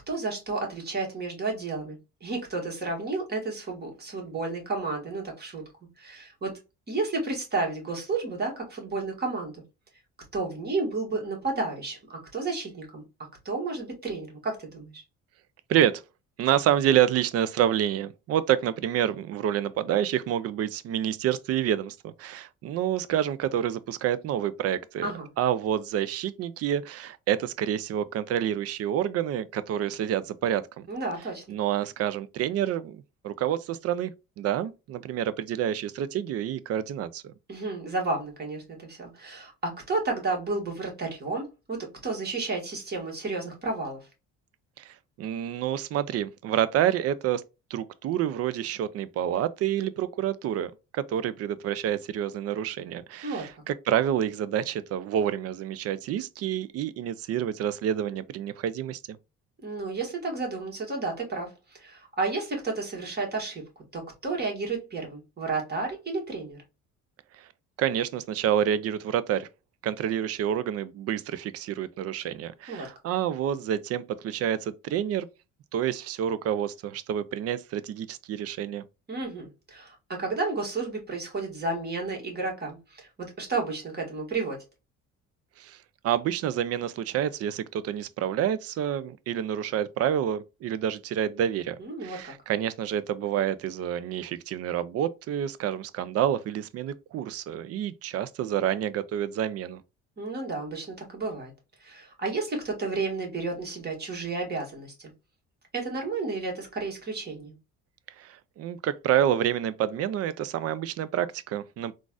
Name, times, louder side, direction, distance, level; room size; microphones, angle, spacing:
voice 1, 0.1-5.6 6.0-6.6 6.9-9.6 10.3-13.0 13.4-15.0 25.0-25.3 30.9-31.6 37.5-44.1 53.2-53.6 59.6-66.6 72.7-72.9 79.1-84.6 91.8-92.3 100.2-101.5 101.8-105.1 105.7-107.5, right 3 dB, 30° right, 1.7 m, -32 dB
voice 2, 15.7-16.0 16.4-25.1 25.4-30.9 31.5-37.3 44.8-47.4 47.7-59.2 67.4-67.5 67.8-69.5 69.8-75.3 75.7-78.8 85.6-85.8 86.0-99.8 108.2-111.9, right 10 dB, 50° right, 0.4 m, -28 dB
3.8 x 2.4 x 2.4 m
cardioid pair, 100°, 31 cm